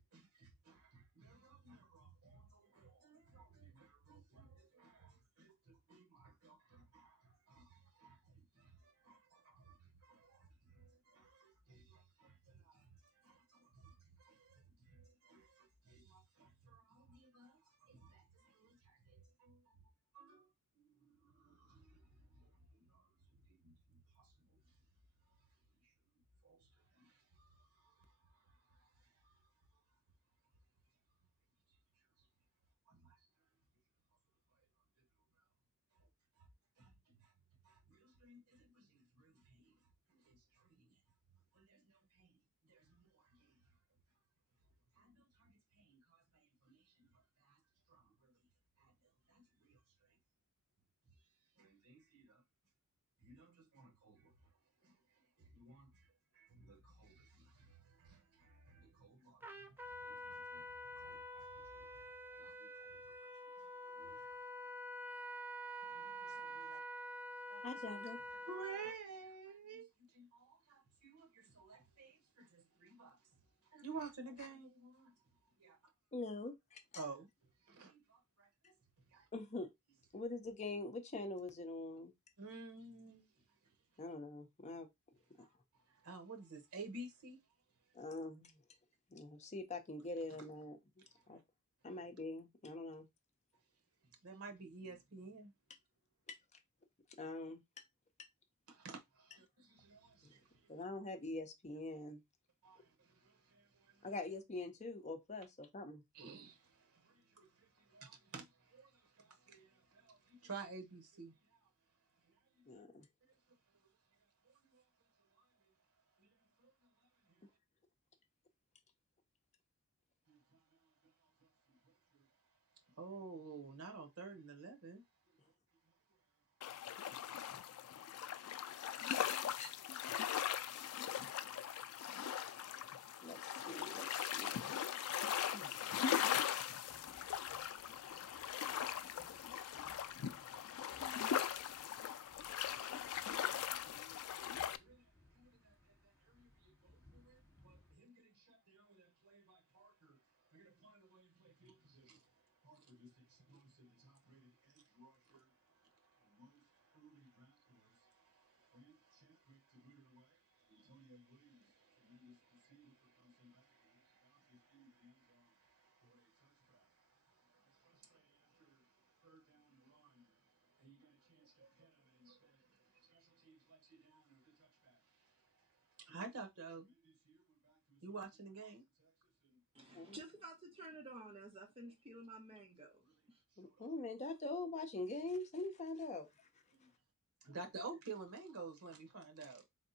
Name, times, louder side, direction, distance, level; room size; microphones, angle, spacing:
voice 1, 0.0-19.9 20.1-20.5 20.8-24.8 25.3-25.4 25.8-25.9 26.4-29.4 32.2-32.3 32.9-33.3 36.0-36.1 36.4-36.5 36.8-37.3 37.6-39.7 40.1-41.0 41.5-42.4 42.6-43.6 44.9-47.1 47.4-47.6 47.9-48.3 48.8-50.2 51.6-52.4 53.2-54.4 54.8-64.7 65.8-66.8 67.5-73.3 73.7-75.2 75.4-75.9 76.9-77.3 77.6-78.8 79.1-79.3 82.4-84.0 85.4-85.5 85.7-87.4 91.0-91.2 94.1-95.5 98.7-100.8 102.6-104.1 106.1-111.7 112.2-112.8 113.3-113.9 114.4-114.8 115.2-115.5 116.2-117.5 120.3-122.3 122.7-125.0 127.3-128.3 128.7-128.8 130.5-130.6 132.7-132.8 137.8-138.2 141.9-142.0 142.5-179.1 179.4-179.6 182.8-183.1 183.5-183.9 186.7-186.9 187.4-189.6, right 4 dB, 90° right, 0.9 m, -56 dB
Trumpet, 59.4-69.0, equal, 10° right, 0.4 m, -48 dB
voice 2, 67.6-68.2 76.1-76.8 79.3-79.7 80.1-82.1 84.0-84.9 87.9-88.6 89.1-90.8 91.3-91.4 91.8-93.1 97.2-97.6 100.2-100.3 100.7-102.2 104.0-106.0 112.7-113.1 129.3-129.7 130.6-130.7 133.2-134.7 135.5-135.7 179.9-180.2 183.6-186.3, left 2 dB, 30° left, 0.6 m, -44 dB
sound 1, 126.6-144.8, left 9 dB, 80° left, 0.3 m, -40 dB
sound 2, 136.9-147.9, left 1 dB, 15° left, 2.7 m, -67 dB
voice 3, 179.7-183.0 183.3-183.4, right 2 dB, 25° right, 1.1 m, -53 dB
3.9 x 3.4 x 2.7 m
head